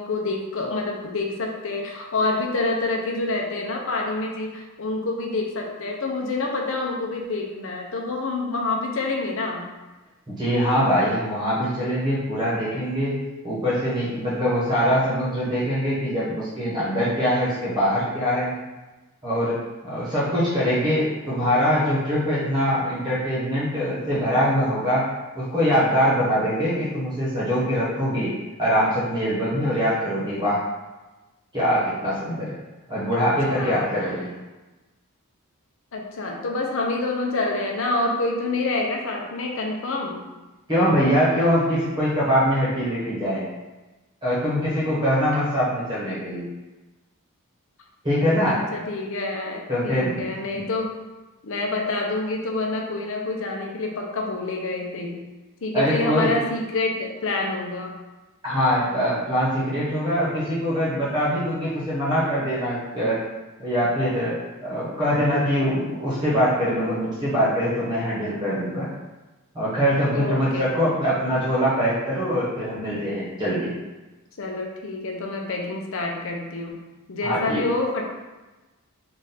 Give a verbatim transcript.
को देख क मतलब देख सकते हैं और भी तरह-तरह के जो रहते हैं ना पानी में जीव, उनको भी देख सकते हैं। तो मुझे ना पता है उनको भी देखना है, तो वो हम वहाँ पे चलेंगे ना? जी हाँ भाई, वहां भी चलेंगे, पूरा देखेंगे। ऊपर से नी मतलब वो सारा समुद्र देखेंगे कि जब उसके अंदर क्या है, उसके बाहर क्या है। और अ, सब कुछ करेंगे। तुम्हारा जो ट्रिप इतना इंटरटेनमेंट से भरा हुआ होगा, उसको यादगार बना देंगे कि तुम उसे संजो के रखोगी आराम से अपने एल्बम में और याद करोगी, वाह क्या कितना सुंदर है, और बुढ़ापे तक याद अच्छा। करोगी। अच्छा, तो बस हम ही दोनों चल रहे हैं ना और कोई तो नहीं रहेगा साथ में कंफर्म? क्यों भैया, क्यों हम किसी कोई कबाब में हड्डी लेके जाए? अ, तुम किसी को कहना मत साथ में चलने के लिए, ठीक है ना? अच्छा ठीक है, तो फिर ठीक है। नहीं तो मैं बता दूँगी तो वरना कोई ना कोई जाने के लिए पक्का बोलेगा ही सही। ठीक है, तो अरे ये कोई, हमारा सीक्रेट प्लान होगा। हाँ, प्लान सीक्रेट होगा, और किसी को अगर बता भी दूंगी तो उसे मना कर देना। अ, या फिर अ, कह देना कि उससे बात करें, मतलब मुझसे बात करें तो मैं हैंडल कर दूंगा। और खैर, तुम फिक्र मत ओके, रखो, अपना अपना झोला पैक करो और फिर हम मिलते हैं जल्दी। चलो ठीक है, तो मैं पैकिंग स्टार्ट करती हूँ। हाँ जैसा भी ठीक। हो फट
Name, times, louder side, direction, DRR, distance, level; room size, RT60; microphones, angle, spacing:
voice 1, 0.0-9.6 33.1-33.2 33.5-33.9 35.9-40.2 48.4-50.9 51.4-55.2 55.6-57.9 70.1-70.7 74.4-76.8 77.1-78.0, left 2 dB, 65° left, 1 dB, 0.7 m, -27 dB
voice 2, 10.3-13.2 13.4-18.5 19.2-25.1 25.3-30.6 31.5-32.5 32.9-34.3 40.7-43.4 44.2-46.4 48.0-48.6 49.7-50.2 50.5-50.6 55.7-56.3 58.4-63.2 63.6-68.9 69.5-73.7 77.2-77.6, equal, 20° right, -9 dB, 1.1 m, -23 dB
3.8 x 2.5 x 4.1 m, 1.1 s
head